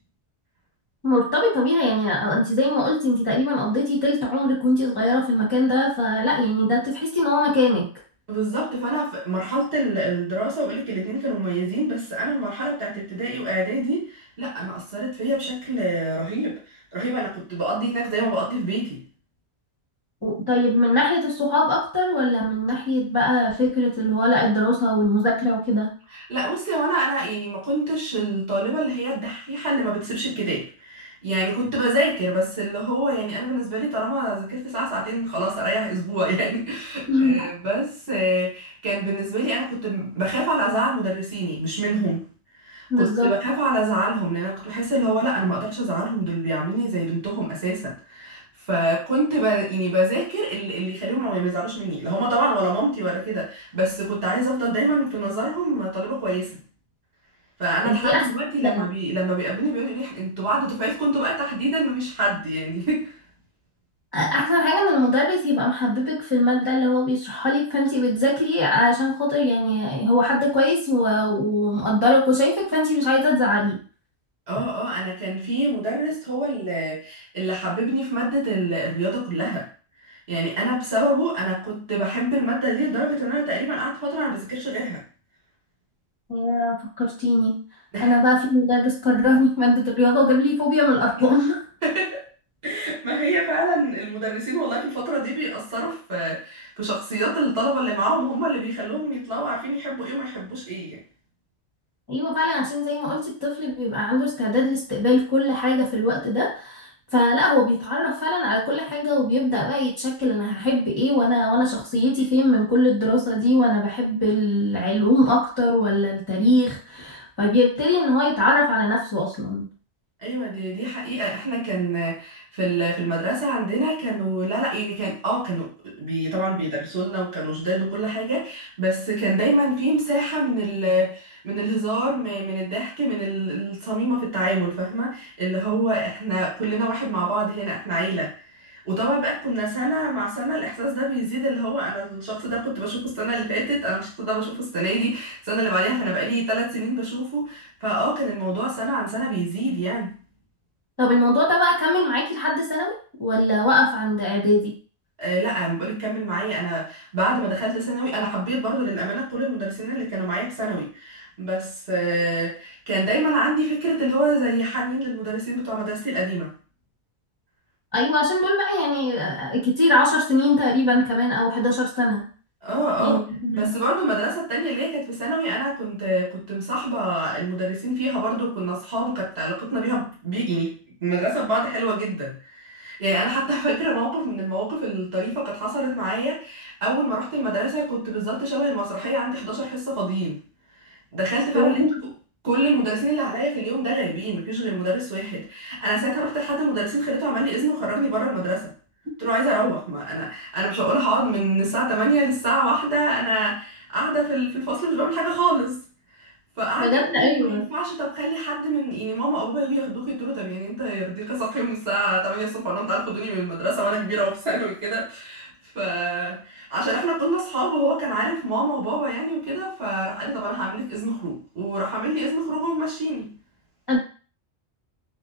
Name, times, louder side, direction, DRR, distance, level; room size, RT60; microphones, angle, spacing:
voice 1, 1.0-7.9 20.2-25.9 37.1-37.5 42.9-43.3 57.8-58.2 58.6-58.9 64.1-73.8 86.3-87.6 88.0-91.6 102.1-119.7 151.0-154.7 167.9-172.3 173.0-173.7 191.5-191.9 206.8-207.7 223.9-224.0, left 1 dB, 20° left, -7 dB, 1.1 m, -21 dB
voice 2, 8.3-16.6 16.9-19.0 26.1-42.2 42.6-56.6 57.6-63.1 74.5-79.7 80.1-85.0 87.9-88.2 91.8-92.3 92.6-101.0 120.2-138.4 138.7-150.1 155.2-166.5 172.6-173.2 173.5-190.4 191.1-191.8 192.4-198.7 199.2-205.8 206.2-206.3 206.6-215.5 215.7-223.3, right 1 dB, 65° right, -4 dB, 1.2 m, -25 dB
2.7 x 2.3 x 2.5 m, 0.37 s
omnidirectional pair, 1.1 m